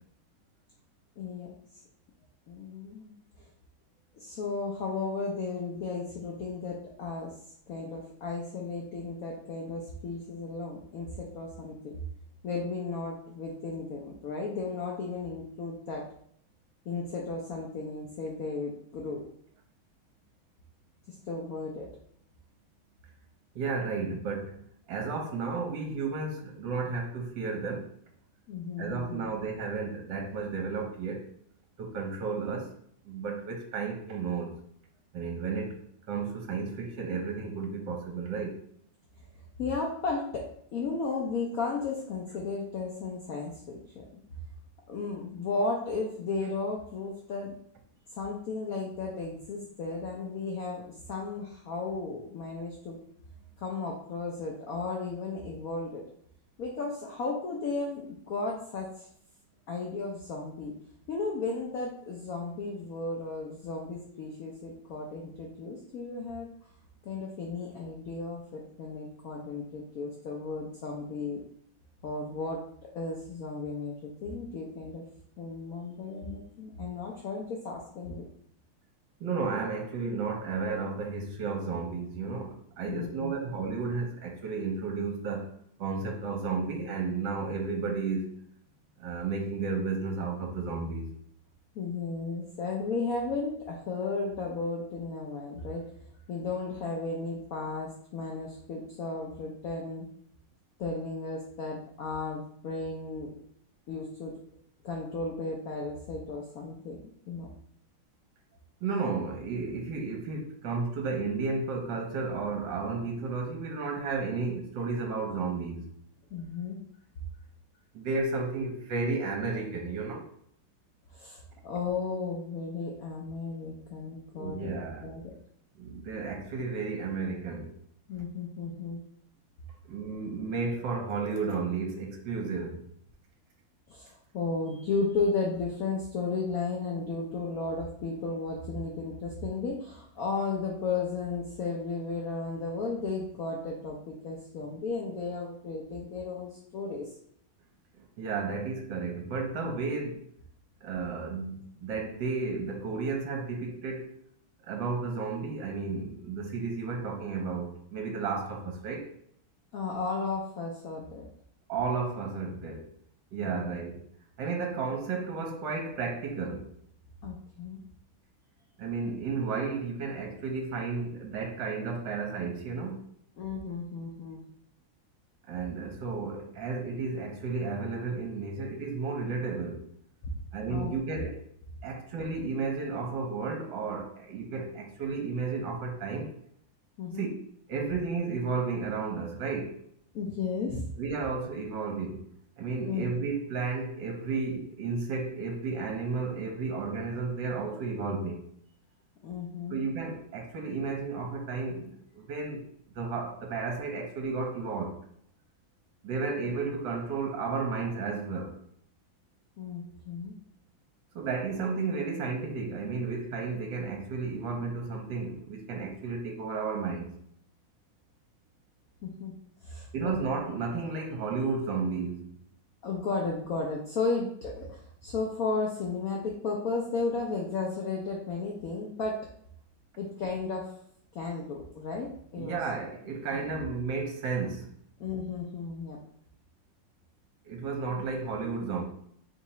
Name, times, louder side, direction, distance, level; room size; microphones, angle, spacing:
voice 1, 1.2-1.5 2.5-3.5 4.2-7.3 7.7-12.0 12.4-16.1 16.9-19.2 21.1-21.9 28.5-29.3 39.6-44.2 44.9-47.6 48.1-53.0 53.6-56.1 56.6-59.1 59.7-60.7 61.1-66.5 67.0-71.4 72.0-75.0 75.4-78.2 82.9-83.3 91.7-95.9 96.3-100.1 100.8-103.3 103.9-104.4 104.8-107.0 107.3-107.5 116.3-116.8 121.1-124.8 125.0-125.4 128.1-129.0 133.9-147.1 149.6-149.7 159.7-161.3 163.4-163.7 167.2-167.8 173.4-174.4 180.7-181.2 187.0-187.3 190.1-190.9 192.8-193.1 199.2-199.8 209.6-210.4 219.0-219.3 219.6-220.1 222.8-229.3 230.0-230.7 231.1-232.6 233.3-233.7 235.0-236.0 237.9-238.0, left 4 dB, 75° left, 0.8 m, -34 dB
voice 2, 23.5-24.5 24.9-27.9 28.8-31.2 31.8-32.7 33.0-34.5 35.1-35.8 36.1-38.6 79.2-85.5 85.8-88.4 89.0-91.1 108.8-115.8 117.9-120.3 124.3-125.1 125.8-127.7 129.9-132.8 148.0-150.2 150.8-154.1 154.6-159.1 161.7-162.9 163.3-164.0 164.4-166.7 168.8-173.0 175.5-179.9 180.5-181.4 181.8-186.3 187.2-187.3 187.7-189.8 191.0-192.3 192.6-198.4 199.7-205.0 206.0-208.6 211.1-217.1 219.9-222.3 232.4-234.7 237.4-238.8, right 4 dB, 70° right, 1.4 m, -33 dB
3.5 x 2.9 x 4.1 m
omnidirectional pair, 2.2 m